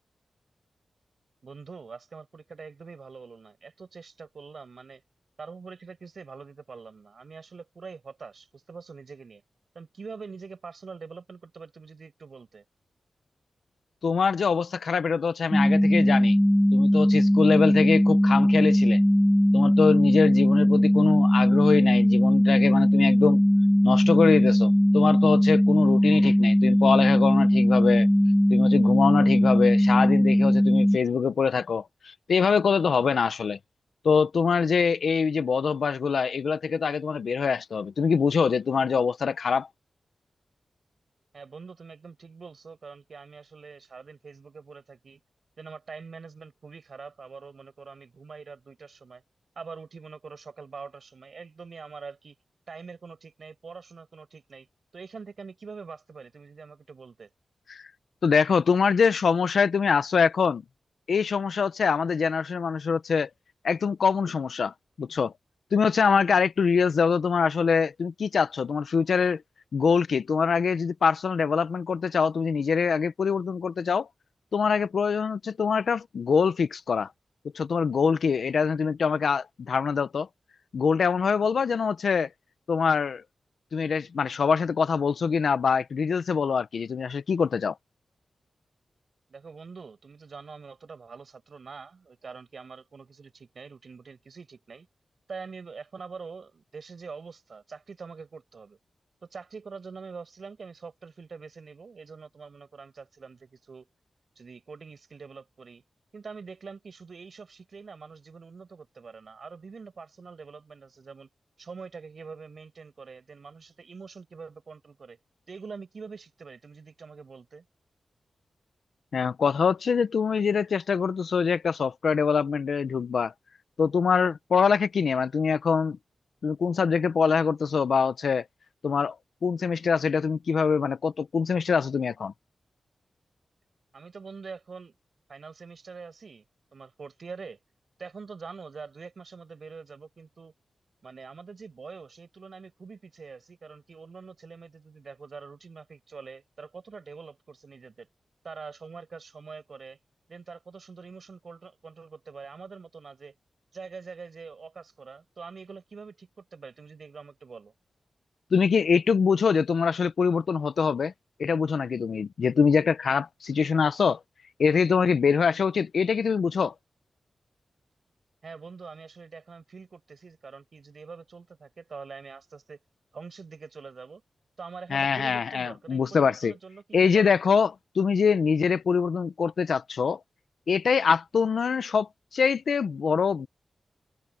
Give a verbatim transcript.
বন্ধু, আজকে আমার পরীক্ষাটা একদমই ভালো হলো না। এত চেষ্টা করলাম, মানে তারপর পরীক্ষাটা কিছুতেই ভালো দিতে পারলাম না। আমি আসলে পুরাই হতাশ, বুঝতে পারছো নিজেকে নিয়ে। তো আমি কিভাবে নিজেকে পার্সোনাল ডেভেলপমেন্ট করতে পারি, তুমি যদি একটু বলতে। তোমার যে অবস্থা খারাপ এটা তো হচ্ছে আমি আগে থেকেই জানি। তুমি তো হচ্ছে স্কুল লেভেল থেকে খুব খামখেয়ালি ছিলে। তোমার তো নিজের জীবনের প্রতি কোনো আগ্রহই নাই, জীবনটাকে মানে তুমি একদম নষ্ট করে দিতেছো। তোমার তো হচ্ছে কোনো রুটিনই ঠিক নাই, তুমি পড়ালেখা করো না ঠিকভাবে, তুমি হচ্ছে ঘুমাও না ঠিকভাবে, সারাদিন দেখে হচ্ছে তুমি ফেসবুকে পড়ে থাকো। তো এইভাবে করলে তো হবে না আসলে। তো তোমার যে এই যে বদ অভ্যাস গুলা, এগুলা থেকে তো আগে তোমার বের হয়ে আসতে হবে। তুমি কি বুঝো যে তোমার যে অবস্থাটা খারাপ? হ্যাঁ বন্ধু, তুমি একদম ঠিক বলছো। কারণ কি, আমি আসলে সারাদিন ফেসবুকে পড়ে থাকি। দেন আমার টাইম ম্যানেজমেন্ট খুবই খারাপ। আবারও মনে করো আমি ঘুমাই রাত দুইটার সময়, আবার উঠি মনে করো সকাল বারোটার সময়। একদমই আমার আর কি টাইমের কোনো ঠিক নাই, পড়াশোনার কোনো ঠিক নাই। তো এখান থেকে আমি কিভাবে বাঁচতে পারি, তুমি যদি আমাকে একটু বলতে। তো দেখো, তোমার যে সমস্যায় তুমি আছো এখন, এই সমস্যা হচ্ছে আমাদের জেনারেশনের মানুষের হচ্ছে একদম কমন সমস্যা, বুঝছো? তুমি হচ্ছে আমাকে আরেকটু ডিটেলস দাও তো, তোমার আসলে তুমি কি চাচ্ছ, তোমার ফিউচারের গোল কি? তোমার আগে যদি পার্সোনাল ডেভেলপমেন্ট করতে চাও, তুমি যদি নিজের আগে পরিবর্তন করতে চাও, তোমার আগে প্রয়োজন হচ্ছে তোমার একটা গোল ফিক্স করা। বুঝছো, তোমার গোল কি এটা যদি তুমি একটু আমাকে আ- ধারণা দাও তো। গোলটা এমন ভাবে বলবা যেন হচ্ছে তোমার, তুমি এটা মানে সবার সাথে কথা বলছো কি না, বা একটু ডিটেলসে বলো আর কি, যে তুমি আসলে কি করতে চাও। দেখো বন্ধু, তুমি তো জানো আমি অতটা ভালো ছাত্র না। ওই কারণ কি, আমার কোনো কিছুই ঠিক নাই, রুটিন বুটিন কিছুই ঠিক নাই। তাই আমি এখন আবারও, দেশে যে অবস্থা, চাকরি তো আমাকে করতে হবে। তো চাকরি করার জন্য আমি ভাবছিলাম কি আমি সফটওয়্যার ফিল্ডটা বেছে নিব। এই জন্য তোমার মনে করো আমি চাচ্ছিলাম যে কিছু যদি কোডিং স্কিল ডেভেলপ করি। কিন্তু আমি দেখলাম কি, শুধু এই সব শিখলেই না মানুষ জীবনে উন্নত করতে পারে না। আরো বিভিন্ন পার্সোনাল ডেভেলপমেন্ট আছে, যেমন সময়টাকে কিভাবে মেনটেন করে, দেন মানুষের সাথে ইমোশন কিভাবে কন্ট্রোল করে। তো এগুলো আমি কিভাবে শিখতে পারি, তুমি যদি একটু আমাকে বলতে। হ্যাঁ, কথা হচ্ছে যে তুমি যেটা চেষ্টা করতেছো যে একটা সফটওয়্যার ডেভেলপমেন্টে ঢুকবা, তো তোমার পড়ালেখা কি নিয়ে, মানে তুমি এখন তুমি কোন সাবজেক্টে পড়ালেখা করতেছো, বা হচ্ছে তোমার কোন সেমিস্টার আছে, এটা তুমি কিভাবে মানে কত কোন সেমিস্টার আছো তুমি এখন? আমি তো বন্ধু এখন ফাইনাল সেমিস্টারে আছি, তোমার ফোর্থ ইয়ারে। তো এখন তো জানো যে আর দুই এক মাসের মধ্যে বের হয়ে যাব। কিন্তু মানে আমাদের যে বয়স, সেই তুলনায় আমি খুবই পিছিয়ে আছি। কারণ কি, অন্যান্য ছেলে মেয়েদের যদি দেখো যারা রুটিন মাফিক চলে, তারা কতটা ডেভেলপ করছে নিজেদের। তারা সময়ের কাজ সময়ে করে। দেন তারা কত সুন্দর ইমোশন কন্ট্রোল করতে পারে, আমাদের মতো না যে জায়গায় জায়গায় যে অকাজ করা। তো আমি এগুলো কিভাবে ঠিক করতে পারি, তুমি যদি এগুলো আমাকে একটু বলো। তুমি কি এইটুক বুঝো যে তোমার আসলে পরিবর্তন হতে হবে? এটা বুঝো নাকি তুমি, যে তুমি যে একটা খারাপ সিচুয়েশনে আছো, এটা থেকে তোমাকে বের হয়ে আসা উচিত, এটা কি তুমি বুঝো? হ্যাঁ বন্ধু, আমি আসলে এটা এখন আমি ফিল করতেছি। কারণ কি, যদি এভাবে চলতে থাকে তাহলে আমি আস্তে আস্তে ধ্বংসের দিকে চলে যাব। তো আমার এখন একটা হ্যাঁ, হ্যাঁ, পরিবর্তন হ্যাঁ, দরকার। এই বুঝতে পারছি। পরিবর্তনের জন্য কি এই যে করণীয়? দেখো, তুমি যে নিজেরে পরিবর্তন করতে চাচ্ছ, এটাই আত্ম উন্নয়নের সবচাইতে বড়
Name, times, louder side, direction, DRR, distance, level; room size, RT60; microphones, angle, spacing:
voice 1, 1.4-5.0 5.4-9.4 9.7-12.6 41.3-45.2 45.6-49.2 49.5-52.4 52.7-54.7 54.9-57.3 89.3-94.9 95.3-98.8 99.2-103.9 104.3-105.8 106.1-111.3 111.6-115.2 115.5-117.6 133.9-135.0 135.3-136.4 136.7-137.6 138.0-140.5 141.0-148.1 148.4-150.0 150.3-153.3 153.7-157.7 168.4-172.8 173.1-174.2 174.6-177.4, right 5 dB, 65° right, 5.1 m, -44 dB
voice 2, 14.0-16.4 16.7-19.0 19.5-23.4 23.8-28.1 28.5-33.6 34.0-39.7 57.7-57.9 58.2-60.6 61.1-63.3 63.6-65.3 65.7-69.4 69.7-74.1 74.5-77.1 77.5-80.3 80.7-82.3 82.7-83.2 83.7-87.8 119.1-123.3 123.8-126.0 126.4-128.4 128.8-129.2 129.4-132.3 158.5-161.1 161.4-164.2 164.6-166.7 174.9-176.5 176.9-180.2 180.7-183.5, left 6 dB, 80° left, 0.7 m, -24 dB
sound 1, 15.5-31.0, equal, 5° left, 0.4 m, -19 dB
open air
wide cardioid pair, 75°, 0 cm